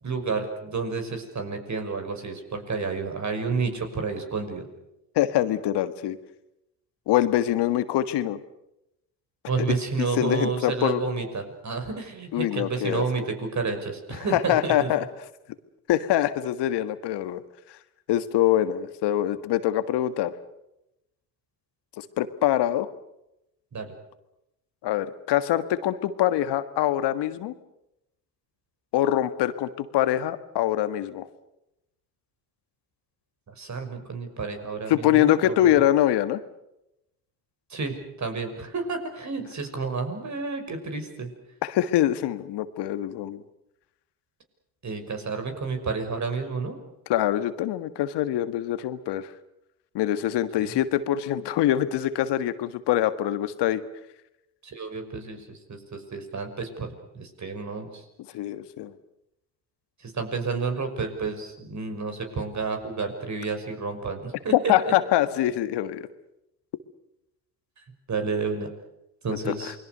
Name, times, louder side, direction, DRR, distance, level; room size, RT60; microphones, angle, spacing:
voice 1, 0.0-4.6 9.5-14.9 23.7-23.9 33.5-35.7 37.7-41.3 44.8-46.8 50.6-50.7 54.6-58.0 60.0-64.7 68.1-68.7 69.2-69.7, right 4 dB, 40° right, 6 dB, 5.9 m, -30 dB
voice 2, 5.2-6.2 7.1-8.4 9.7-11.0 12.3-13.0 14.3-15.1 15.9-17.4 18.1-20.3 22.0-22.9 24.8-27.5 28.9-31.3 34.9-36.4 41.6-43.4 47.1-49.3 49.9-53.8 58.3-58.9 64.7-66.1 69.4-69.5, left 12 dB, 65° left, 12 dB, 1.7 m, -24 dB
28.5 x 21.5 x 6.8 m, 0.86 s
hypercardioid pair, 65°, 44 cm